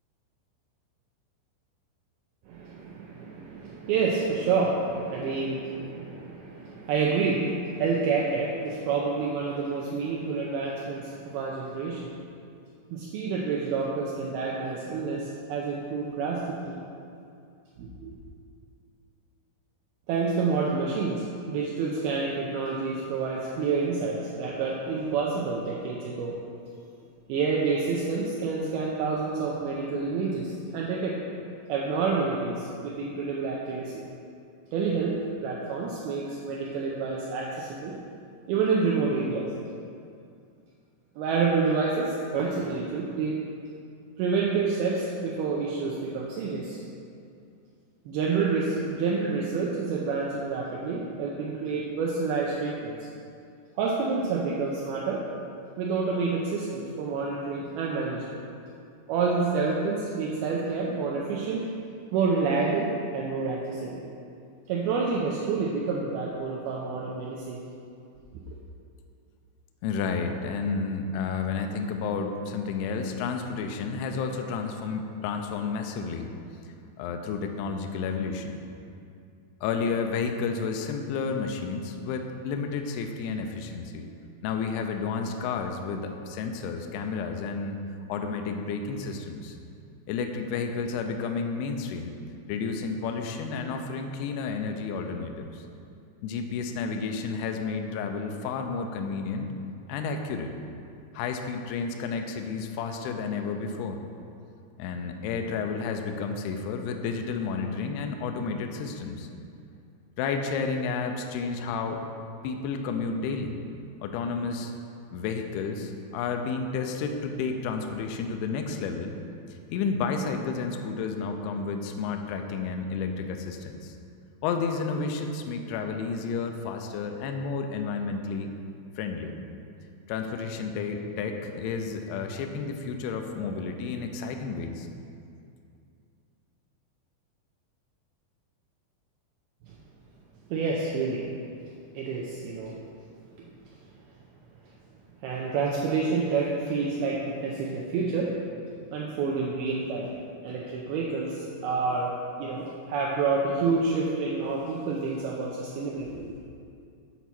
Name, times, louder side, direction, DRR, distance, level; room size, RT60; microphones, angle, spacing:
voice 1, 2.5-12.1 12.9-16.9 17.8-18.2 20.1-26.4 27.3-31.2 31.7-34.1 34.7-38.0 38.5-39.5 41.2-43.4 44.2-46.8 48.1-53.1 53.8-55.3 55.8-58.4 59.1-61.7 62.1-64.1 64.7-67.6 68.4-68.6 140.5-141.3 141.9-142.8 145.2-148.4 148.9-150.1 150.4-156.3, right 4 dB, 90° right, -3 dB, 2.2 m, -28 dB
voice 2, 69.8-76.3 77.0-78.6 79.6-84.1 84.4-87.8 88.1-89.6 90.1-92.1 92.5-95.7 96.2-99.5 99.9-100.5 101.1-104.0 104.8-109.3 110.2-112.0 112.4-113.6 114.0-114.7 115.1-119.2 119.7-124.0 124.4-128.5 129.0-129.4 130.1-134.9, left 5 dB, 85° left, 4 dB, 2.4 m, -31 dB
8.1 x 4.2 x 6.0 m, 2.5 s
omnidirectional pair, 5.2 m